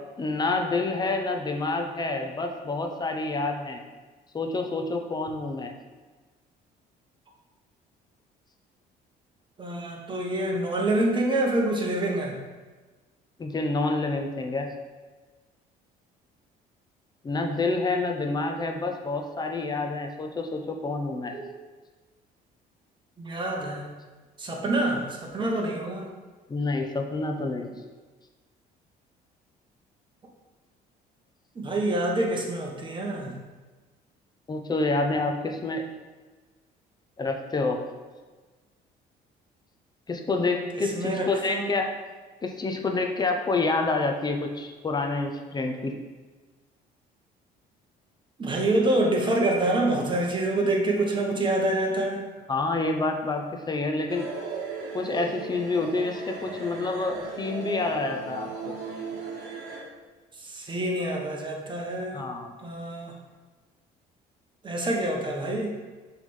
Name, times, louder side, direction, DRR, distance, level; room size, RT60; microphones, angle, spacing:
voice 1, 0.2-3.8 4.3-5.7 13.4-14.7 17.2-21.4 26.5-27.7 34.5-35.8 37.2-37.8 40.1-41.9 42.4-45.9 52.5-54.3 54.9-58.7 62.1-62.5, left 3 dB, 25° left, 3 dB, 0.8 m, -28 dB
voice 2, 9.6-12.3 21.3-21.5 23.2-23.9 24.4-26.1 31.5-33.3 40.7-41.7 48.4-52.2 60.4-62.2 62.6-63.1 64.6-65.7, right 1 dB, 30° right, 0 dB, 1.4 m, -26 dB
sound 1, 54.1-59.8, right 5 dB, 60° right, 1.4 m, -37 dB
6.3 x 3.5 x 5.5 m, 1.3 s
cardioid pair, 110°, 17 cm